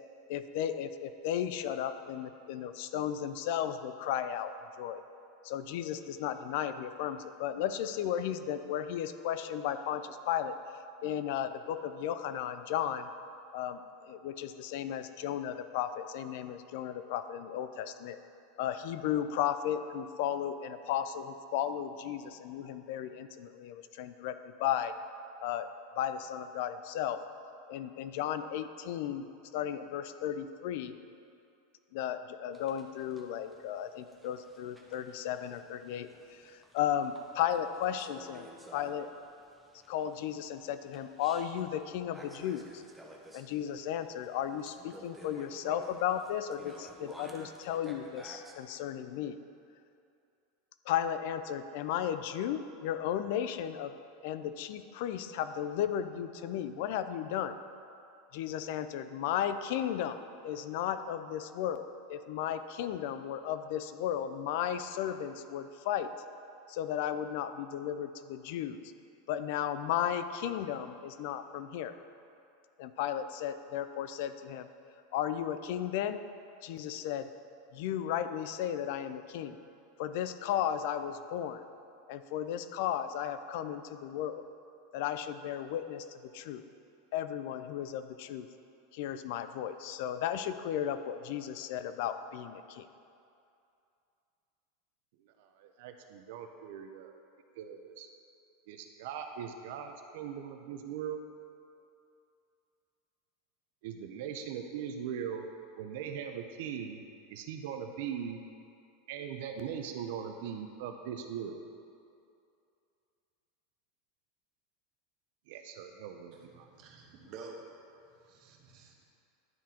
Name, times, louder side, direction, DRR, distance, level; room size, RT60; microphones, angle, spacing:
voice 1, 0.3-5.0 5.4-10.6 11.0-13.1 13.5-18.2 18.6-24.9 25.4-25.7 26.0-27.2 27.7-29.2 29.5-30.9 31.9-39.1 39.9-42.8 43.3-49.4 50.9-53.9 54.2-57.5 58.3-60.2 60.4-66.1 66.7-68.8 69.3-71.9 72.8-74.7 75.1-76.2 76.6-77.3 77.7-79.6 80.0-81.6 82.1-84.4 84.9-86.6 87.1-88.5 88.9-92.9, left 10 dB, 65° left, 11 dB, 0.3 m, -35 dB
sound 1, 32.5-48.5, right 1 dB, 5° right, 0.6 m, -54 dB
voice 2, 95.2-97.1 97.6-98.1 98.7-101.2 103.8-105.4 105.8-107.0 107.3-108.4 109.1-111.6 115.5-116.7, right 8 dB, 70° right, 5 dB, 0.5 m, -40 dB
voice 3, 116.3-117.6 118.1-119.1, right 4 dB, 50° right, 0 dB, 1.0 m, -50 dB
10.5 x 3.7 x 2.8 m, 2.6 s
supercardioid pair, 135°, 0 cm